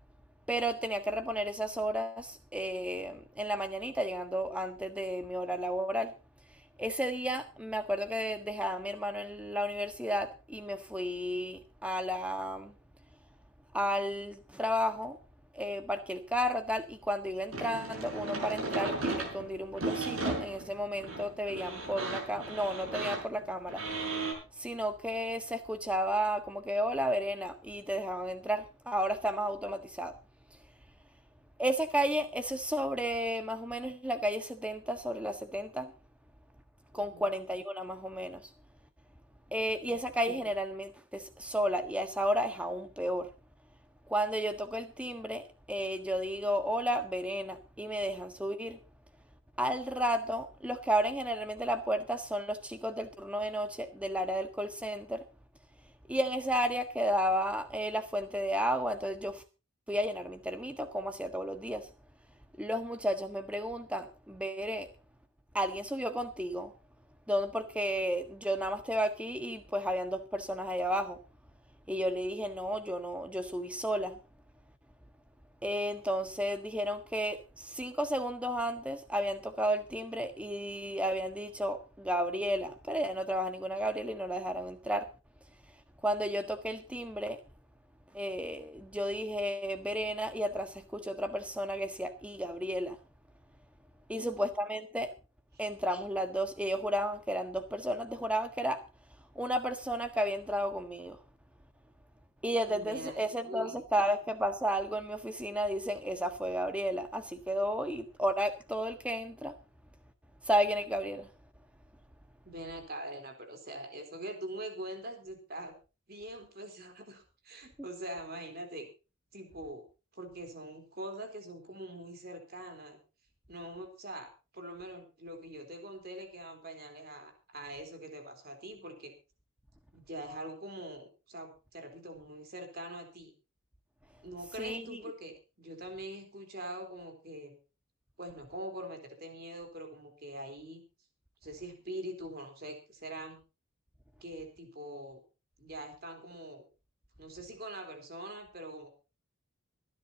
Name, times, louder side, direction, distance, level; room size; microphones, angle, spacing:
voice 1, 0.5-6.1 6.8-12.7 13.7-15.2 15.5-23.8 24.6-30.2 31.6-35.9 36.9-38.5 39.5-43.3 44.1-48.8 49.6-55.2 56.1-59.4 59.9-61.9 62.5-64.9 65.5-66.7 67.3-71.2 71.9-74.2 75.6-85.1 86.0-87.4 88.1-93.0 94.1-95.1 95.6-98.8 99.3-101.2 102.4-109.5 110.4-111.3 134.6-135.0, equal, 5° right, 1.5 m, -33 dB
sound 1, 17.5-24.3, right 2 dB, 75° right, 5.7 m, -35 dB
voice 2, 36.9-37.3 39.9-40.0 94.1-94.5 102.7-103.8 112.5-115.7 116.1-118.9 119.3-119.8 120.1-123.0 123.5-124.3 124.5-129.1 129.9-133.3 134.2-137.6 138.2-140.8 141.4-143.4 144.2-145.2 145.6-146.7 147.2-148.9, right 1 dB, 45° right, 3.9 m, -43 dB
25.5 x 10.5 x 2.9 m
head